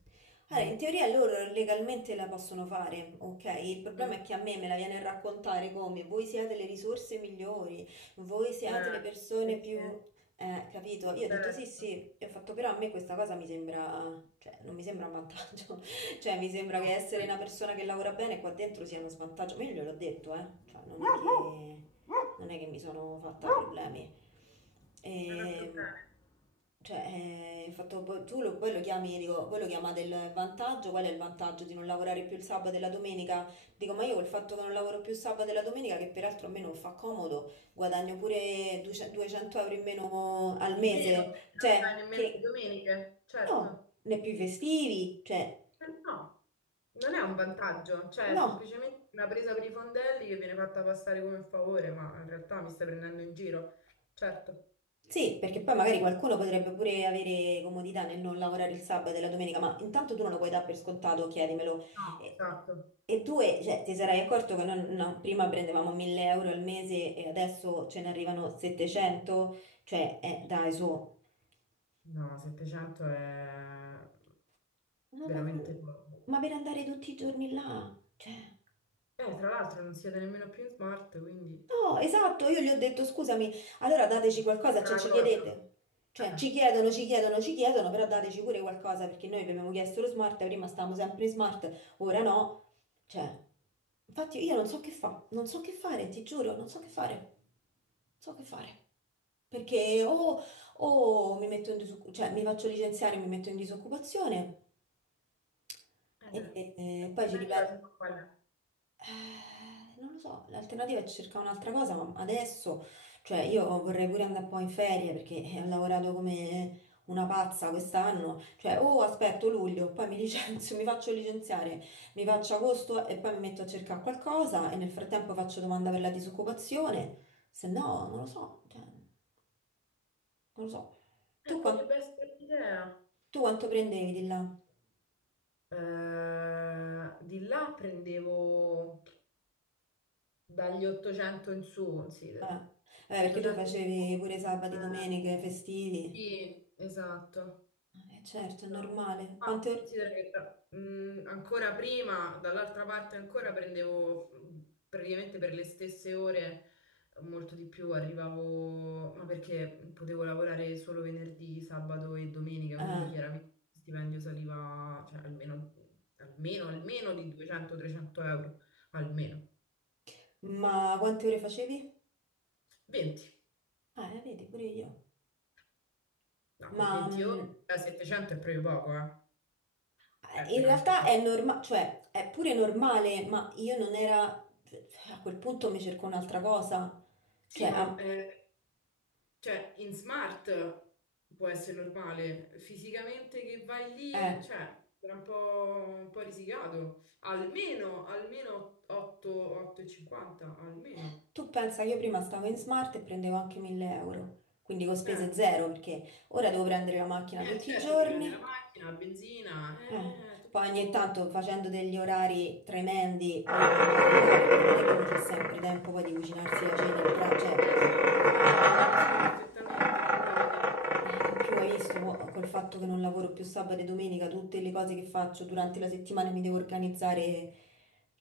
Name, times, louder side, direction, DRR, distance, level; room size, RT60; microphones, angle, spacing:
voice 1, 0.2-10.0 10.4-14.2 14.6-21.8 22.4-24.1 25.0-25.8 26.8-41.2 41.6-41.8 42.2-42.3 43.5-43.7 44.0-45.5 48.3-48.5 55.1-62.3 63.1-71.0 75.1-75.7 76.3-77.9 78.2-78.5 81.7-85.5 86.1-92.5 93.1-93.4 94.1-97.2 98.2-98.7 99.5-104.5 106.5-107.6 109.0-116.8 117.1-127.1 127.6-128.9 130.6-130.8 131.5-131.8 133.3-134.5 142.4-142.6 142.9-146.1 147.9-149.8 162.8-163.1 166.8-166.9 170.1-170.2 170.4-171.9 174.0-174.9 176.7-177.5 180.2-184.4 184.7-186.9 187.5-187.9 194.1-194.4 200.9-204.3 204.7-208.3 209.9-217.6 221.0-227.7, right 1 dB, 35° right, 4 dB, 3.0 m, -33 dB
voice 2, 8.7-9.0 9.7-9.9 11.3-11.5 16.7-16.9 17.2-17.3 25.3-26.0 40.8-41.3 41.6-43.7 45.8-46.3 46.9-53.7 54.2-54.6 62.0-62.8 70.4-70.8 72.0-74.1 75.2-76.2 79.2-81.6 84.8-85.3 86.3-86.4 106.2-106.5 107.2-108.3 120.0-120.1 131.4-132.9 135.7-139.0 140.5-142.5 143.3-143.6 144.7-145.1 146.1-147.5 148.7-148.9 149.4-149.5 149.9-154.6 154.9-156.6 157.2-163.4 163.9-165.8 166.2-168.5 168.9-169.4 172.9-173.3 176.6-177.4 177.7-179.1 180.4-181.1 187.5-188.2 189.4-190.8 191.4-194.7 195.0-197.0 197.2-201.1 205.0-205.3 207.4-210.4 210.8-211.0 217.6-220.7, left 2 dB, 70° left, 4 dB, 4.1 m, -37 dB
Bark, 17.9-18.1 18.5-18.6 18.8-21.6 22.1-22.5 22.9-23.9 24.3-24.4 24.8-24.9 25.6-25.7, left 2 dB, 15° left, 1.2 m, -34 dB
sound 1, 213.5-222.8, left 1 dB, 10° right, 1.4 m, -26 dB
17.0 x 5.8 x 6.3 m, 0.42 s
head